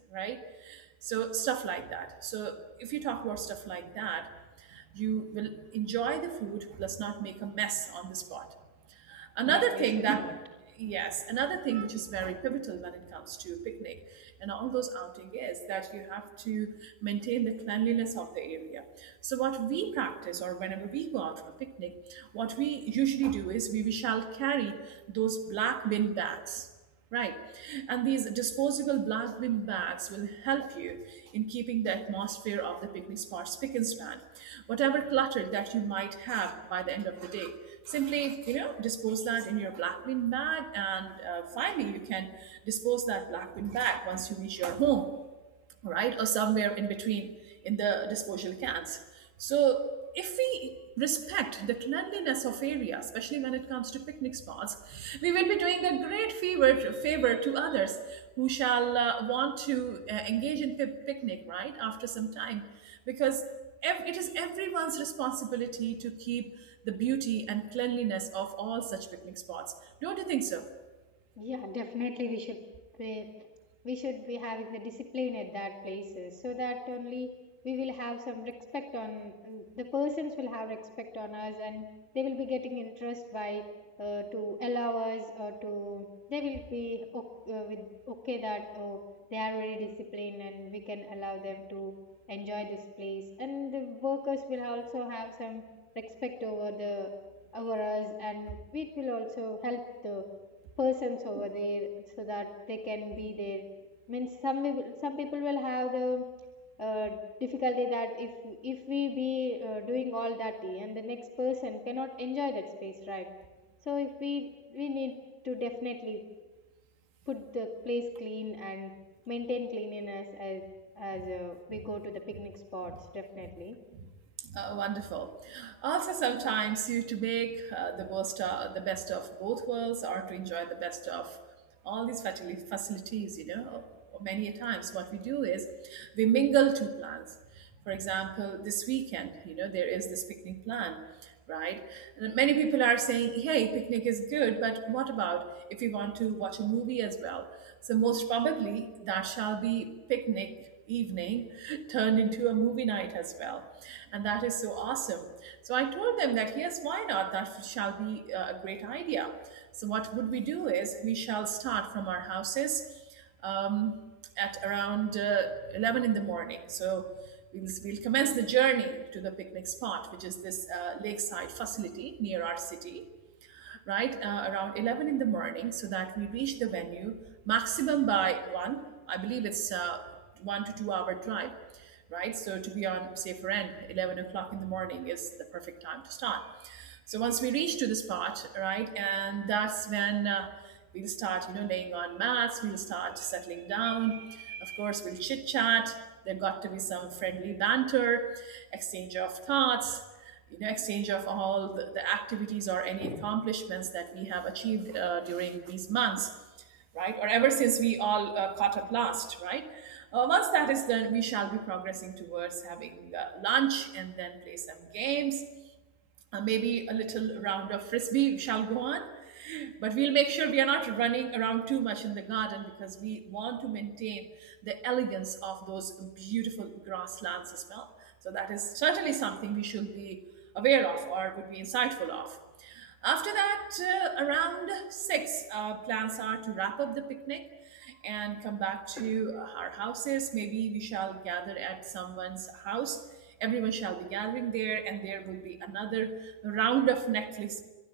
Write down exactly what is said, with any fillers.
right? So stuff like that. So if you talk about stuff like that, you will enjoy the food plus not make a mess on the spot. Another Yeah, thing that, yes, another thing which is very pivotal when it comes to picnic and all those outing is that you have to maintain the cleanliness of the area. So what we practice, or whenever we go out for a picnic, what we usually do is we, we shall carry those black bin bags. Right. And these disposable black bin bags will help you in keeping the atmosphere of the picnic spot spick and span. Whatever clutter that you might have by the end of the day, simply, you know, dispose that in your black bin bag, and uh, finally you can dispose that black bin bag once you reach your home, right? Or somewhere in between in the disposal cans. So if we respect the cleanliness of area, especially when it comes to picnic spots, we will be doing a great favor, favor to others who shall uh, want to uh, engage in pi- picnic, right, after some time. Because ev- it is everyone's responsibility to keep the beauty and cleanliness of all such picnic spots. Don't you think so? Yeah, definitely we should be, we should be having the discipline at that places so that only we will have some respect on the persons will have respect on us, and they will be getting interest by uh, to allow us or to they will be o- uh, with okay that oh, they are very disciplined and we can allow them to enjoy this place, and the workers will also have some respect over the over us, and it will also help the persons over there so that they can be there. Means some people, some people will have the uh, difficulty that if if we be uh, doing all that and the next person cannot enjoy that space, right? So if we we need to definitely put the place clean and maintain cleanliness as as uh, we go to the picnic spots, definitely. Uh, wonderful. Also, sometimes you to make uh, the most, uh, the best of both worlds, or to enjoy the best of all these facili- facilities. You know, many a times what we do is we mingle two plans. For example, this weekend, you know, there is this picnic plan, right? And many people are saying, "Hey, picnic is good, but what about if we want to watch a movie as well?" So most probably that shall be picnic evening turned into a movie night as well, and that is so awesome. So I told them that yes, why not, that shall be uh, a great idea. So what would we do is we shall start from our houses um, at around uh, eleven in the morning. So we'll, we'll commence the journey to the picnic spot, which is this uh, lakeside facility near our city, right, uh, around eleven in the morning, so that we reach the venue maximum by one. I believe it's uh, one to two hour drive, right? So to be on safer end, eleven o'clock in the morning is the perfect time to start. So once we reach to the spot, right, and that's when uh, we'll start, you know, laying on mats, we'll start settling down. Of course, we'll chit chat. There got to be some friendly banter, exchange of thoughts, you know, exchange of all the, the activities or any accomplishments that we have achieved uh, during these months, right? Or ever since we all uh, caught up last, right? Uh, once that is done, we shall be progressing towards having uh, lunch and then play some games. Uh, maybe a little round of frisbee shall go on, but we'll make sure we are not running around too much in the garden because we want to maintain the elegance of those beautiful grasslands as well. So that is certainly something we should be aware of or would be insightful of. After that, uh, around six, uh, plans are to wrap up the picnic and come back to uh, our houses. Maybe we shall gather at someone's house. Everyone shall be gathering there, and there will be another round of Netflix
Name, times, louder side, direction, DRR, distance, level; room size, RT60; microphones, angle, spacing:
voice 1, 0.1-4.3 4.6-8.5 8.9-10.3 10.8-26.7 27.1-45.1 45.8-49.9 50.2-50.7 51.0-63.5 63.8-70.7 121.1-121.2 122.9-123.0 123.9-124.1 124.4-131.4 131.9-133.8 134.1-137.3 137.6-150.5 150.9-164.0 164.4-173.1 173.5-177.2 177.5-180.1 180.4-196.0 196.3-206.3 206.9-215.4 216.3-227.9 228.3-230.2 230.6-243.0 243.4-247.6, right 9 dB, 80° right, 6 dB, 4.0 m, -32 dB
voice 2, 9.4-9.9 10.2-10.3 71.4-72.6 73.0-73.3 73.8-77.3 77.6-81.9 82.1-83.6 84.0-89.0 89.3-91.9 92.3-95.6 95.9-97.1 97.5-100.3 100.8-101.9 102.2-103.6 104.1-106.2 106.8-113.3 113.8-115.1 115.4-116.2 117.2-118.9 119.3-120.6 120.9-123.8 174.1-174.2 203.0-203.2 239.0-239.1, left 2 dB, 35° left, 3 dB, 1.1 m, -35 dB
24.0 x 22.0 x 8.9 m, 1.2 s
omnidirectional pair, 5.1 m